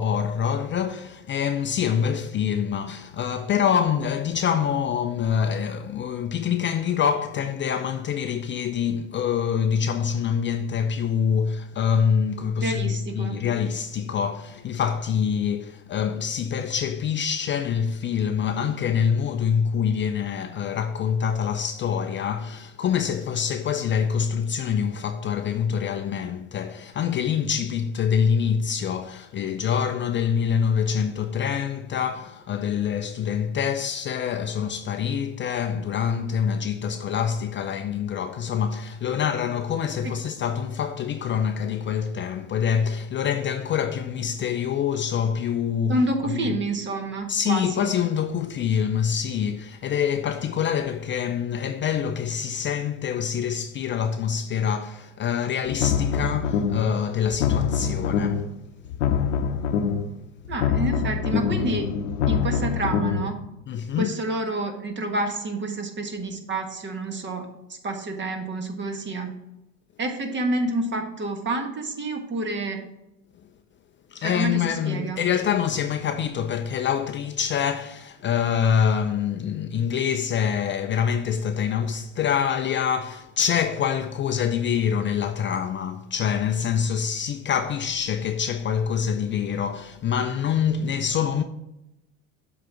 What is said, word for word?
horror. Eh, sì, è un bel film, uh, però uh, diciamo uh, Picnic a Hanging Rock tende a mantenere i piedi uh, diciamo su un ambiente più um, come posso realistico. dire, realistico. Infatti uh, si percepisce nel film, anche nel modo in cui viene uh, raccontata la storia, come se fosse quasi la ricostruzione di un fatto avvenuto realmente. Anche l'incipit dell'inizio, il giorno del millenovecentotrenta, delle studentesse sono sparite durante una gita scolastica alla Hanging Rock, insomma lo narrano come se fosse stato un fatto di cronaca di quel tempo, ed è, lo rende ancora più misterioso, più... un docufilm insomma. Sì, quasi, quasi un docufilm, sì, ed è particolare perché è bello che si sente o si respira l'atmosfera uh, realistica uh, della situazione. Ah, in effetti, ma quindi in questa trama, no? Mm-hmm. Questo loro ritrovarsi in questa specie di spazio, non so, spazio-tempo, non so cosa sia, è effettivamente un fatto fantasy oppure eh, non si spiega? In realtà non si è mai capito, perché l'autrice Uh, inglese veramente è stata in Australia. C'è qualcosa di vero nella trama, cioè nel senso si capisce che c'è qualcosa di vero, ma non ne sono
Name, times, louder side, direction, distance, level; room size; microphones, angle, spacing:
voice 1, 0.0-46.0 46.2-46.5 47.3-58.5 63.7-64.2 74.1-91.4, left 7 dB, 30° left, 0.5 m, -25 dB
voice 2, 12.6-13.3 40.0-40.1 45.9-47.9 60.5-61.9 62.3-63.3 64.0-69.3 70.0-72.9 74.2-75.2, right 2 dB, 30° right, 1.6 m, -28 dB
sound 1, 55.6-56.9 57.2-58.5 58.8-60.1 60.4-63.3, left 7 dB, 80° left, 0.8 m, -25 dB
7.4 x 4.0 x 6.0 m
hypercardioid pair, 85°, 37 cm